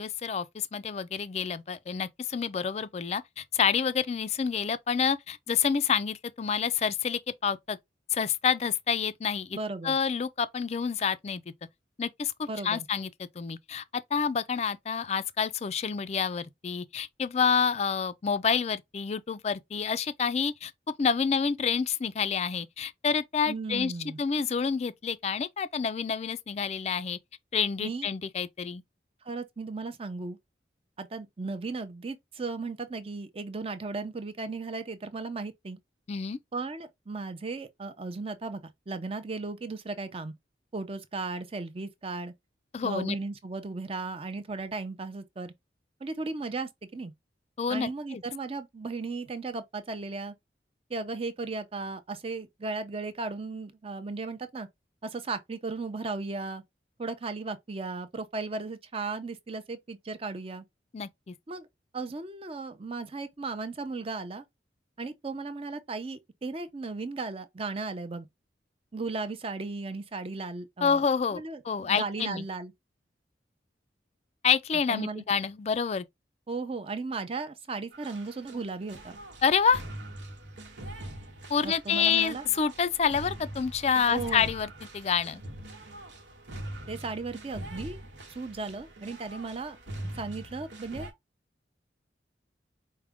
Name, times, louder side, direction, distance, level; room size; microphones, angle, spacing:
voice 1, 0.0-7.8 8.1-9.6 9.8-11.4 12.0-13.1 13.4-20.7 21.0-23.9 24.2-27.2 27.5-28.8 36.1-36.4 42.7-43.2 47.6-48.2 60.9-61.3 70.8-72.4 74.4-76.1 79.4-79.8 81.5-85.4, left 6 dB, 35° left, 0.3 m, -28 dB
voice 2, 9.5-10.0 12.5-12.9 23.5-24.2 27.8-28.1 29.2-30.4 31.0-35.8 36.5-40.3 40.7-42.3 42.8-45.5 46.0-47.1 47.7-50.3 50.9-54.7 55.0-56.6 57.0-60.7 61.5-61.7 61.9-64.4 65.0-68.3 68.9-71.0 71.3-72.7 74.9-75.2 76.5-79.2 81.6-82.4 84.1-84.5 86.9-88.0 88.3-89.8 90.0-91.1, right 3 dB, 35° right, 0.6 m, -36 dB
sound 1, 77.9-91.1, right 1 dB, 90° right, 1.0 m, -43 dB
4.8 x 2.1 x 3.5 m
head